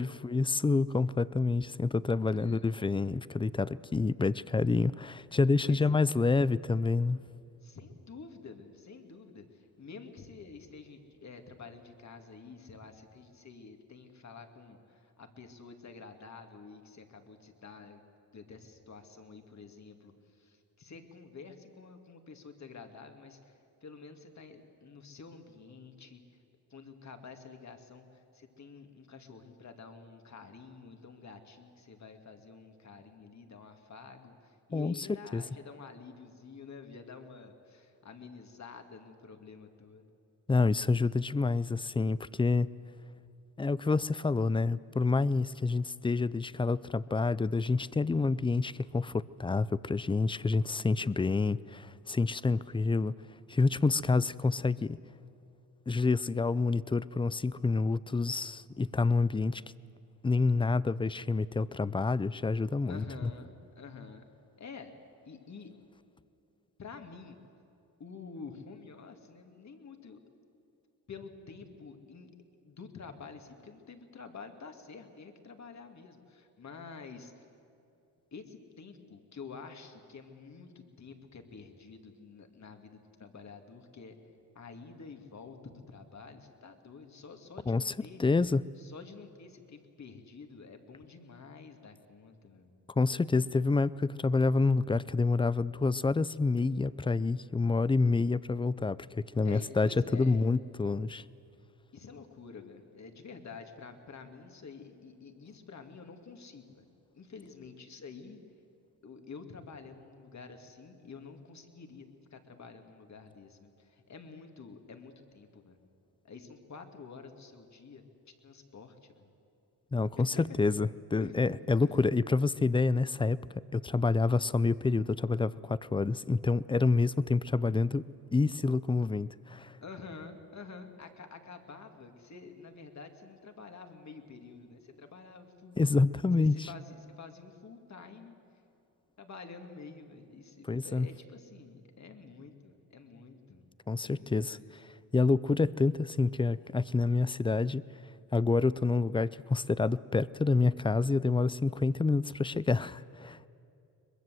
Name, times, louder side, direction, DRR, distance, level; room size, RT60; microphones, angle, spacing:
voice 1, 0.0-7.2 34.7-35.1 35.3-35.4 40.5-42.7 43.6-53.2 53.5-55.0 55.9-59.6 60.2-63.3 87.7-87.9 88.2-88.6 93.0-101.2 119.9-123.4 123.7-128.0 128.3-129.8 135.8-136.7 140.7-141.1 143.9-144.9 145.1-147.8 148.3-153.5, left 3 dB, 15° left, 19 dB, 0.5 m, -28 dB
voice 2, 2.3-2.6 5.6-6.2 7.6-18.0 18.3-26.2 26.7-40.1 62.9-64.2 64.6-64.9 65.3-65.7 66.8-67.4 68.0-70.2 71.1-72.3 72.6-77.5 78.3-84.2 84.5-88.2 88.8-92.7 99.4-100.4 101.9-106.8 107.2-108.4 109.0-115.8 116.2-118.0 118.4-119.3 120.2-120.5 120.8-120.9 121.2-121.5 121.8-122.0 129.8-135.8 136.3-138.4 139.2-143.6 144.0-144.8, left 5 dB, 45° left, 6 dB, 2.5 m, -49 dB
23.0 x 21.0 x 7.8 m, 2.7 s
cardioid pair, 80°, 39 cm